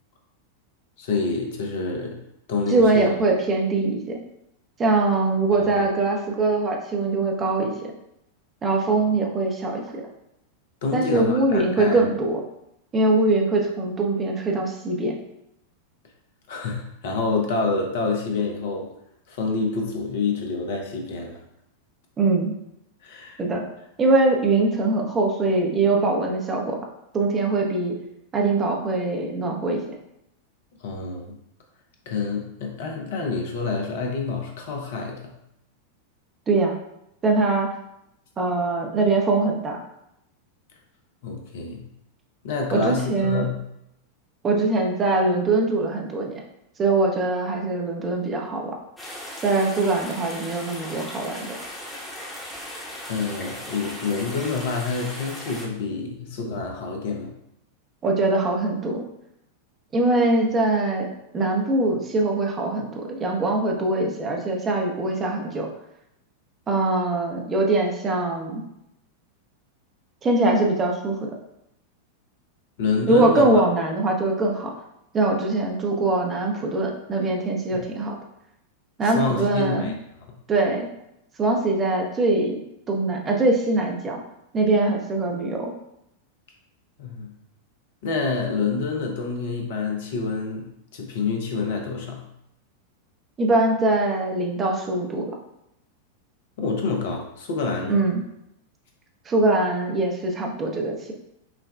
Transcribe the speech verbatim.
所以就是冬气温也天去。会偏低一些。像如果在格拉斯哥的话，气温就会高一些，然后风也会小一些，但是冬季的话乌云会更大概，多，因为乌云会从东边吹到西边。然后到了到了西边以后，风力不足，就一直留在西边了。嗯，是的，因为云层很厚，所以也有保温的效果吧。冬天会比爱丁堡会暖和一些。嗯，可能按按理说来说，爱丁堡是靠海的。对呀，但它呃那边风很大。OK，那格我之拉斯前哥，我之前在伦敦住了很多年，所以我觉得还是伦敦比较好玩儿。在苏格兰的话就没有那么多好玩的。嗯，伦伦敦的话，它的天气就比苏格兰好一点嘛。我觉得好很多，因为在南部气候会好很多，阳光会多一些，而且下雨不会下很久。嗯，有点像，天气还是比较舒服的。伦如果更敦的话，往南的话就会更好，像我之前住过南安普顿，那边天气就挺好的。南安普斯旺西那顿，边，对，Swansea 在最东南，呃，最西南角，那边很适合旅游。那伦敦的冬天一般气温就平均气温在多少？一般在零到十五度了。哦，这么高，苏格兰呢？嗯，苏格兰也是差不多这个气。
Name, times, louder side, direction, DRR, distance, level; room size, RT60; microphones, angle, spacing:
voice 1, 1.0-2.2 2.5-3.1 5.5-5.9 10.8-12.0 16.5-18.9 19.3-21.4 23.0-23.4 30.8-31.4 32.1-35.4 41.2-41.9 42.4-43.6 53.1-57.3 72.8-73.6 77.7-77.8 79.0-79.9 80.3-80.4 87.0-87.3 88.0-92.3 96.6-98.0, left 4 dB, 55° left, 1 dB, 0.7 m, -27 dB
voice 2, 2.7-4.2 4.8-7.7 8.6-10.0 10.9-12.4 12.9-15.2 22.2-22.5 23.4-23.6 24.0-26.8 27.1-28.0 28.3-29.8 36.5-36.8 37.2-37.7 38.4-39.8 42.7-43.5 44.4-46.4 46.8-48.8 49.4-51.4 58.0-59.0 59.9-61.1 61.3-65.7 66.7-68.6 70.2-71.2 73.1-74.7 75.1-78.1 79.0-79.9 80.5-80.9 81.4-82.6 82.9-84.2 84.5-85.7 93.4-95.3 97.9-98.2 99.3-101.1, right 2 dB, 25° right, 1 dB, 0.7 m, -22 dB
sound 1, 49.0-55.7, left 1 dB, 10° left, 1.0 m, -37 dB
5.7 x 2.3 x 2.3 m, 0.81 s
figure-of-eight pair, 90°, 0 cm